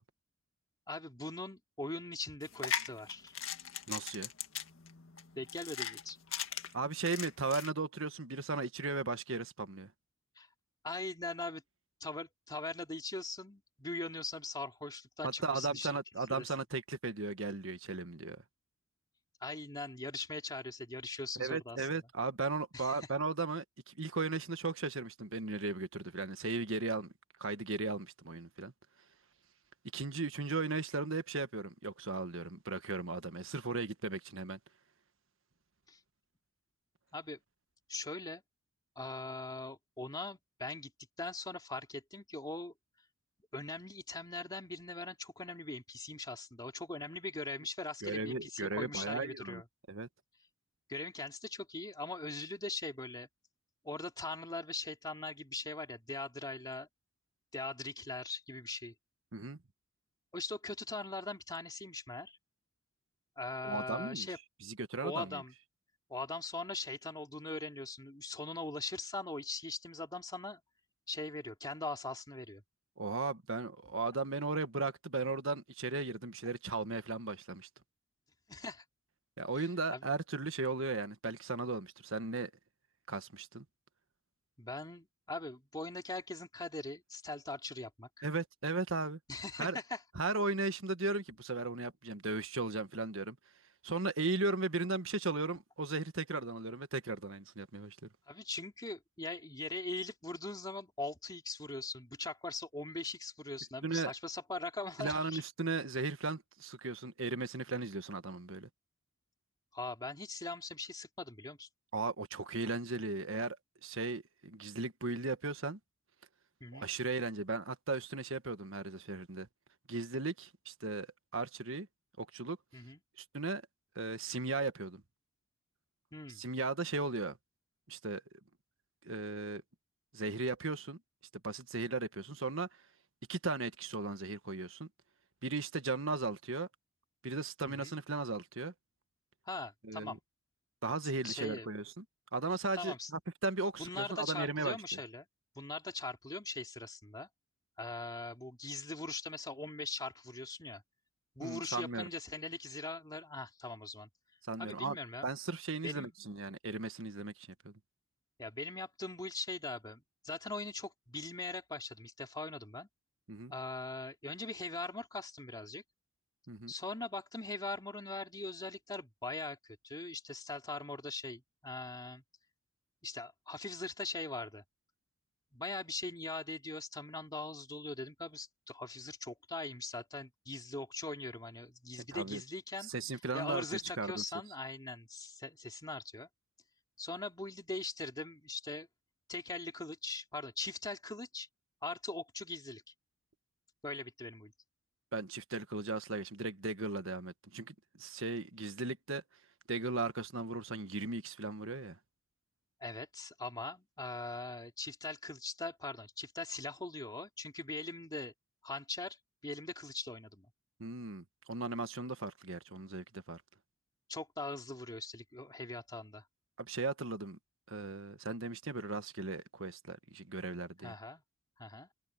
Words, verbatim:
Abi bunun oyunun içinde quest'i var. Nasıl ya? Denk gelmedi mi hiç? Abi şey mi? Tavernada oturuyorsun, biri sana içiriyor ve başka yere spamlıyor. Aynen abi. Taver tavernada içiyorsun, bir uyanıyorsun abi sarhoşluktan. Hatta adam sana adam sana teklif ediyor, gel diyor, içelim diyor. Aynen, yarışmaya çağırıyor seni, yarışıyorsunuz evet, orada aslında. Evet evet abi, ben onu ben o adamı ilk, ilk oynayışında çok şaşırmıştım, beni nereye götürdü falan. Save'i geri al, kaydı geriye almıştım oyunu falan. İkinci, üçüncü oynayışlarımda hep şey yapıyorum. Yok sağ ol diyorum, bırakıyorum adamı. Sırf oraya gitmemek için hemen. Abi şöyle, aa, ona ben gittikten sonra fark ettim ki o önemli itemlerden birini veren çok önemli bir N P C'ymiş aslında. O çok önemli bir görevmiş ve rastgele bir Görevi, N P C'ye görevi koymuşlar bayağı gibi iyi ama. duruyor. Evet. Görevin kendisi de çok iyi ama özülü de şey böyle, orada tanrılar ve şeytanlar gibi bir şey var ya, Deadra'yla Deadrikler gibi bir şey. Hı hı. O işte o kötü tanrılardan bir tanesiymiş meğer. O adam Ee, şey mıymış? Bizi götüren o adam adam mıymış? o adam sonra şeytan olduğunu öğreniyorsun. Sonuna ulaşırsan o iç geçtiğimiz adam sana şey veriyor. Kendi asasını veriyor. Oha, ben o adam beni oraya bıraktı. Ben oradan içeriye girdim. Bir şeyleri çalmaya falan başlamıştım. Ya oyunda Abi her türlü şey oluyor yani. Belki sana da olmuştur. Sen ne kasmıştın? ben abi bu oyundaki herkesin kaderi stealth archer yapmak. Evet, evet abi. Her her oynayışımda diyorum ki bu sefer onu yapmayacağım. Dövüşçü olacağım falan diyorum. Sonra eğiliyorum ve birinden bir şey çalıyorum. O zehri tekrardan alıyorum ve tekrardan aynısını yapmaya başlıyorum. Abi çünkü ya yere eğilip vurduğun zaman altı x vuruyorsun. Bıçak varsa on beş x vuruyorsun. Abi Üstüne saçma sapan rakamlar silahının var. üstüne zehir falan sıkıyorsun. Erimesini falan izliyorsun adamın böyle. Aa, ben hiç silahım üstüne bir şey sıkmadım biliyor musun? Aa, o çok eğlenceli. Eğer şey gizlilik build'i yapıyorsan Hı hı. aşırı eğlenceli. Ben hatta üstüne şey yapıyordum her seferinde. Gizlilik, işte archery, okçuluk. Hı hı. Üstüne e, simya yapıyordum. Hı. Simyada şey oluyor. İşte e, zehri yapıyorsun. İşte basit zehirler yapıyorsun. Sonra iki tane etkisi olan zehir koyuyorsun. Biri işte canını azaltıyor. Biri de Hı hı. staminasını falan azaltıyor. Ha, E, tamam. Daha zehirli şeyler Şey koyuyorsun. Adama sadece tamam. hafiften bir ok Bunlar sıkıyorsun. da Adam erimeye çarpılıyor mu başlıyor. şöyle? Bunlar da çarpılıyor mu şey sırasında? Ee, bu gizli vuruşta mesela on beş çarpı vuruyorsun ya. Bu Hmm, vuruşu sanmıyorum. yapınca senelik ziralar... Ah tamam o zaman. Abi Sanmıyorum. Ama bilmiyorum ya. ben sırf şeyini izlemek Benim için, yani erimesini izlemek için yapıyordum. ya benim yaptığım build şeydi abi. Zaten oyunu çok bilmeyerek başladım. İlk defa oynadım ben. Hı hı. Ee, önce bir heavy armor kastım birazcık. Hı hı. Sonra baktım heavy armor'un verdiği özellikler baya kötü. İşte stealth armor'da şey... ee, işte hafif zırhta şey vardı. Bayağı bir şeyini iade ediyor. Staminan daha hızlı oluyor. Dedim ki abi hafif zırh çok daha iyiymiş. Zaten gizli okçu oynuyorum. Hani E giz, bir de tabii. gizliyken Sesin ve falan da ağır artıyor, zırh çıkardığın takıyorsan ses. aynen se- sesin artıyor. Sonra build'i değiştirdim. İşte tek elli kılıç, pardon çift el kılıç artı okçu gizlilik. Böyle bitti benim build. Ben çifteli kılıcı asla geçtim. Direkt dagger'la devam ettim. Çünkü şey gizlilikte dagger'la arkasından vurursan yirmi x falan vuruyor ya. Evet ama eee çiftel kılıçta pardon çiftel silah oluyor o. Çünkü bir elimde hançer, bir elimde kılıçla oynadım ben. Hmm. Onun animasyonu da farklı gerçi. Onun zevki de farklı. Çok daha hızlı vuruyor üstelik o heavy atağında. Abi şeyi hatırladım. Ee, sen demiştin ya böyle rastgele questler, işte görevler diye. Aha. Aha.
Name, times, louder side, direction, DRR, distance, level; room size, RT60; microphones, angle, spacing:
voice 1, 0.9-3.3 5.4-6.2 10.4-10.5 10.8-11.6 12.0-15.9 16.3-16.4 19.4-21.9 22.7-23.0 35.9-36.0 37.1-37.4 37.9-38.4 39.0-40.9 41.2-42.7 43.5-49.6 50.9-53.3 53.8-56.9 57.5-58.9 60.3-62.4 63.4-64.4 65.0-65.5 66.1-70.6 71.1-72.6 78.5-78.8 79.5-80.0 84.6-88.2 89.3-90.0 98.3-105.4 109.7-111.7 116.6-116.9 122.7-123.0 126.1-126.4 137.7-137.9 139.5-140.2 141.2-141.7 142.8-143.1 143.8-145.3 145.6-147.3 147.8-150.8 151.4-154.1 154.6-155.3 155.8-156.1 158.4-162.9 163.5-165.8 166.7-169.6 169.8-172.2 173.0-174.6 175.5-182.9 183.3-186.3 187.0-188.9 189.3-191.5 191.8-192.8 193.8-194.5 202.8-208.3 208.6-209.2 209.4-210.5 214.1-216.2 220.8-221.2 221.6-221.9, left 2 dB, 20° left, 3.1 m, -41 dB
sound 1, 2.4-7.7, left 8 dB, 70° left, 1.9 m, -39 dB
voice 2, 3.9-4.3 6.7-9.9 15.2-18.4 21.4-27.1 27.4-28.7 29.9-34.6 48.0-49.6 49.9-50.1 59.3-59.6 63.6-64.3 64.6-65.4 73.0-77.7 79.4-82.5 83.1-83.6 88.2-89.2 89.6-89.8 90.1-93.4 93.8-98.0 103.8-104.1 105.0-108.7 111.9-113.6 113.8-115.8 116.7-119.5 119.9-121.1 121.3-121.9 122.2-122.6 123.2-123.6 123.9-125.0 126.3-127.4 127.9-128.2 129.0-129.6 130.1-131.0 131.4-132.7 133.3-134.9 135.4-136.7 137.2-138.7 139.8-140.2 140.8-142.0 142.3-144.8 151.4-152.1 154.5-155.0 155.2-157.7 163.3-163.5 166.5-166.7 182.1-182.4 182.9-183.6 184.0-184.2 195.1-199.2 199.7-202.0 210.8-213.4 216.6-217.4 217.7-221.0, right 3 dB, 70° right, 1.5 m, -36 dB
open air
head